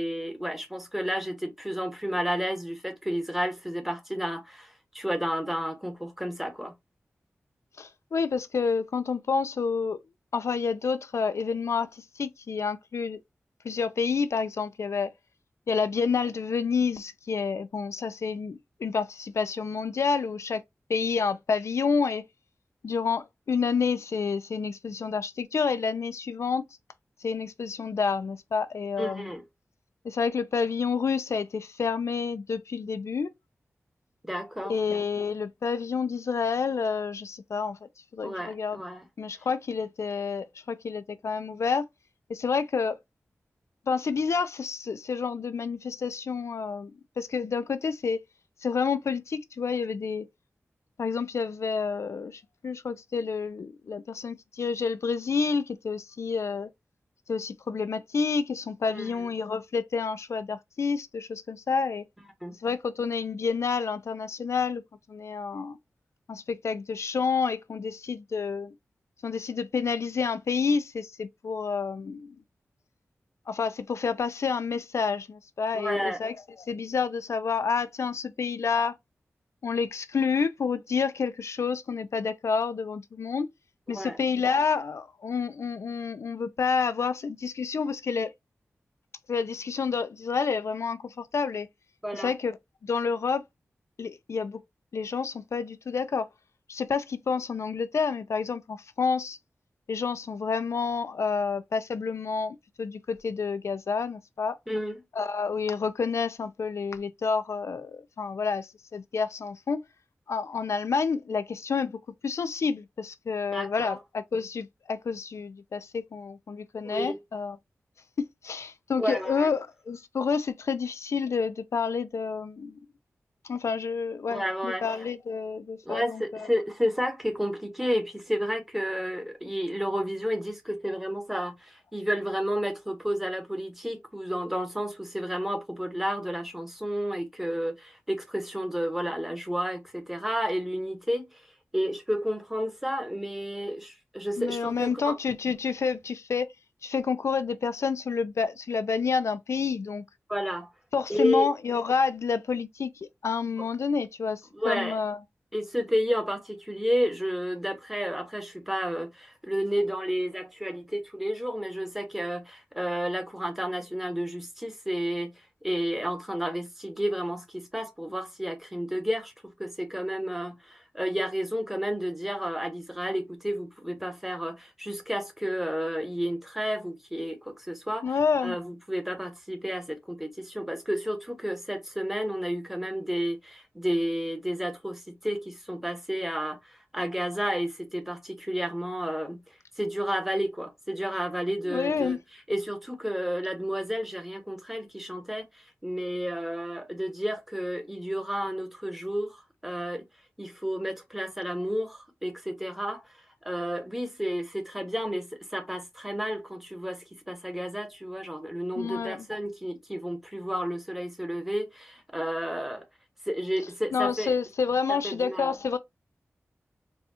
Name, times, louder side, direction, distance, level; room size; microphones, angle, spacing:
voice 1, 0.0-6.7 29.0-29.4 34.3-34.8 38.2-39.1 58.9-59.3 62.4-62.6 75.7-76.2 83.9-84.2 92.0-92.3 104.7-105.0 113.5-114.0 116.8-117.2 119.0-119.5 124.3-124.8 125.8-141.4 141.7-145.1 150.3-150.7 151.1-151.5 154.5-155.0 155.5-165.3 165.6-169.3 169.6-178.2 178.4-189.4 189.8-192.2 192.5-200.0 200.4-203.1 203.4-212.8 213.3-214.3 214.9-215.5, equal, 5° right, 1.0 m, -31 dB
voice 2, 7.8-10.0 10.3-13.2 13.6-15.1 15.7-20.6 20.9-22.2 22.8-26.6 27.2-29.3 30.0-33.3 34.6-37.8 38.1-38.8 39.2-41.8 42.3-43.0 43.9-46.9 47.2-48.2 48.6-50.2 51.0-56.7 57.3-62.0 62.6-64.8 65.1-65.8 66.3-68.7 69.2-72.3 73.5-76.3 76.6-78.9 79.6-83.5 83.9-88.3 89.3-91.7 92.1-92.5 92.8-93.4 94.0-94.6 94.9-96.3 96.7-99.4 99.9-104.6 105.2-109.8 110.3-117.6 118.2-122.7 123.4-126.2 144.4-146.5 146.8-150.0 150.9-155.2 178.0-178.6 191.7-192.2 208.8-209.2 213.9-215.8, left 5 dB, 70° left, 0.4 m, -29 dB
4.1 x 2.3 x 2.7 m
wide cardioid pair, 80°, 5 cm